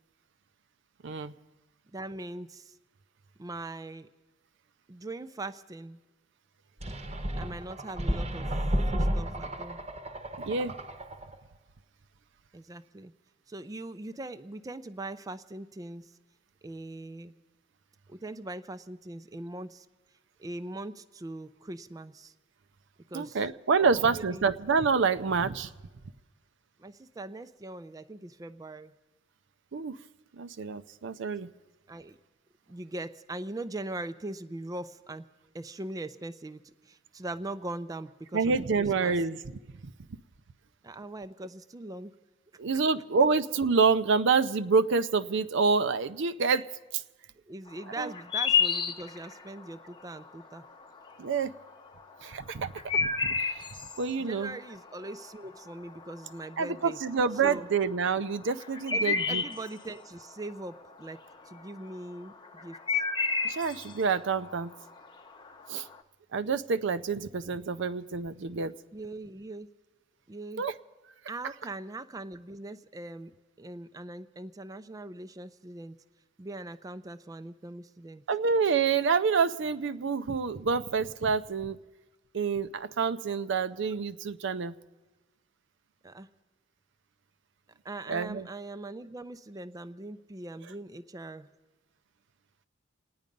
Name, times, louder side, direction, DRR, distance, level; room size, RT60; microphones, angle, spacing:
voice 1, 1.0-1.3 10.5-10.7 23.1-25.7 29.7-30.0 30.3-31.5 38.3-39.4 42.6-47.0 48.0-48.1 51.2-51.5 52.2-53.7 54.0-54.6 56.6-59.4 63.4-64.7 65.7-65.9 66.3-68.7 70.6-70.7 78.3-81.8 82.3-84.7 88.1-88.5, right 5 dB, 65° right, 13 dB, 0.5 m, -27 dB
voice 2, 1.9-2.8 3.4-4.1 4.9-6.0 7.4-8.5 8.9-9.8 12.5-13.1 13.5-16.1 16.6-17.3 18.1-19.9 20.4-22.3 23.1-23.4 23.8-24.4 26.8-29.0 31.9-32.2 32.7-35.3 35.5-39.2 40.8-42.1 47.5-50.7 54.2-57.0 57.4-57.7 58.9-62.3 62.6-63.0 68.9-69.7 70.3-70.6 71.3-73.3 73.6-76.0 76.4-78.2 86.0-86.3 87.8-91.5, right 2 dB, 20° right, 11 dB, 0.4 m, -41 dB
sound 1, 6.8-11.4, equal, 35° right, 0.9 m, -32 dB
Wood thrush, 47.7-66.0, left 5 dB, 25° left, 0.7 m, -32 dB
28.0 x 9.6 x 5.2 m, 1.2 s
head